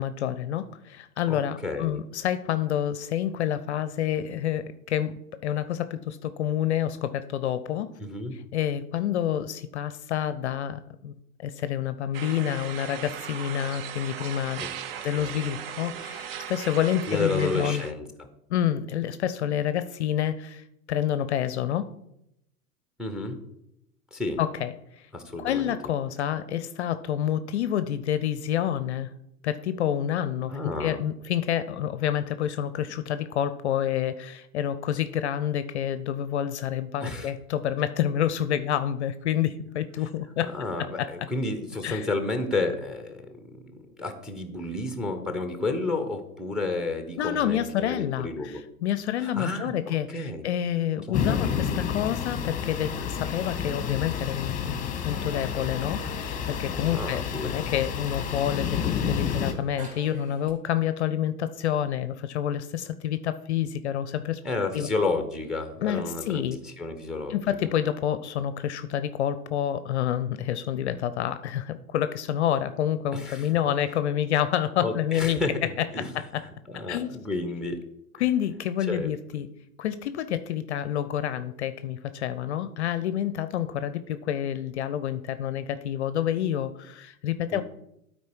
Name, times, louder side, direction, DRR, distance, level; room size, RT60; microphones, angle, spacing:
voice 1, 0.0-5.1 5.4-7.9 8.5-11.1 11.4-14.7 15.0-17.8 18.5-21.9 24.4-24.7 25.4-29.1 29.4-30.5 30.8-40.5 41.0-41.1 41.8-42.1 47.2-64.4 64.7-64.9 65.8-66.6 67.3-75.4 76.1-76.4 76.9-77.2 78.2-79.5 79.8-87.6, left 10 dB, 50° left, 12 dB, 0.5 m, -28 dB
voice 2, 1.3-2.0 8.0-8.3 14.6-14.7 15.1-15.4 17.1-18.1 23.0-23.4 24.1-24.4 25.1-25.7 30.5-31.0 37.0-37.3 40.4-48.6 49.2-50.5 51.1-51.5 56.9-57.6 64.4-67.7 73.1-73.5 74.8-75.5 75.9-76.1 76.7-77.8 78.9-79.1 87.5-87.6, left 3 dB, ahead, 7 dB, 0.7 m, -31 dB
sound 1, 12.1-17.9, right 9 dB, 40° right, 0.5 m, -38 dB
sound 2, 51.1-59.5, left 7 dB, 15° left, 1.0 m, -30 dB
sound 3, 51.3-60.5, right 1 dB, 15° right, 1.8 m, -47 dB
12.5 x 4.3 x 4.5 m, 0.80 s
figure-of-eight pair, 100°, 45 cm